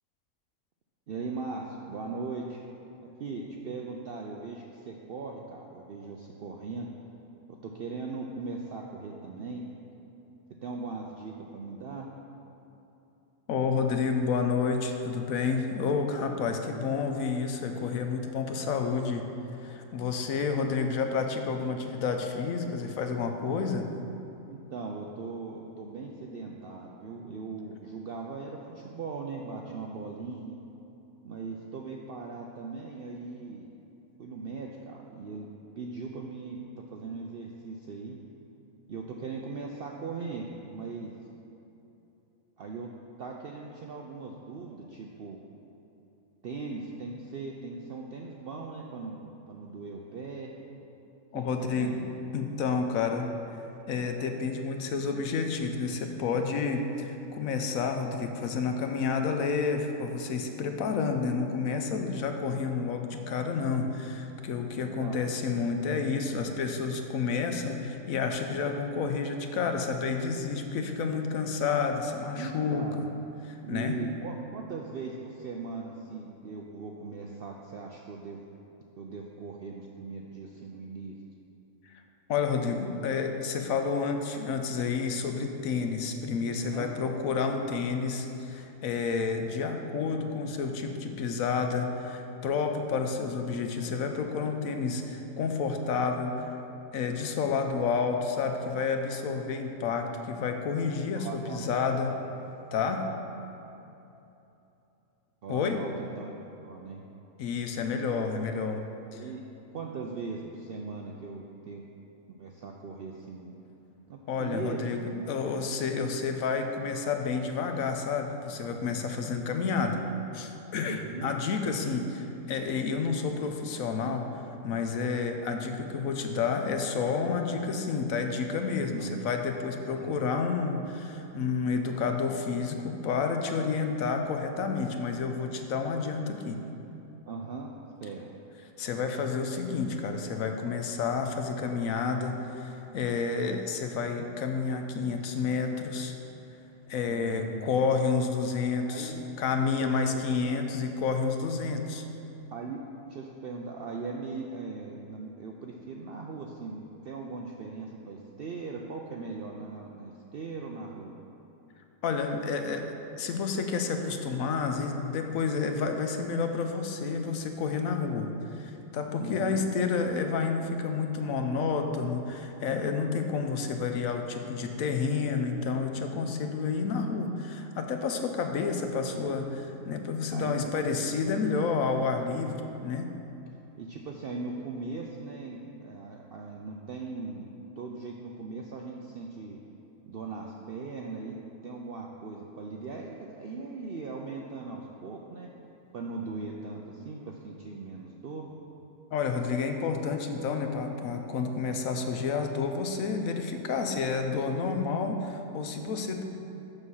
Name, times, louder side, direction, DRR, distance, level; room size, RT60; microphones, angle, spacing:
voice 1, 1.1-2.6 3.2-6.9 7.6-9.7 10.6-12.1 23.5-23.6 24.5-30.6 31.2-33.7 34.2-35.5 35.8-36.6 36.9-38.2 38.9-41.2 42.6-42.9 43.2-45.4 46.4-50.5 51.3-52.5 64.7-65.3 65.6-65.7 72.4-73.2 73.6-78.4 79.0-81.2 86.6-86.9 101.1-102.1 105.4-106.4 106.6-107.0 109.1-109.4 109.7-111.8 112.3-113.6 114.1-115.7 120.8-121.4 129.0-129.1 130.0-130.2 137.3-137.7 138.0-138.3 147.1-147.8 148.9-149.3 149.5-150.6 152.5-152.8 153.1-161.2 169.2-169.6 179.0-179.3 180.3-180.7 183.8-187.5 187.8-189.6 190.0-195.5 195.9-198.5, right 4 dB, 65° right, 0 dB, 0.5 m, -39 dB
voice 2, 13.5-19.3 19.6-23.9 51.3-52.0 52.3-53.3 53.9-73.1 73.4-74.0 82.3-96.6 96.9-102.2 102.7-103.1 105.5-105.8 107.4-108.8 109.1-109.2 114.3-120.0 120.3-136.6 138.8-146.1 146.9-149.1 149.4-152.1 162.0-183.1 199.1-206.2, left 5 dB, 75° left, 5 dB, 1.0 m, -30 dB
6.7 x 6.3 x 5.5 m, 2.9 s
omnidirectional pair, 1.5 m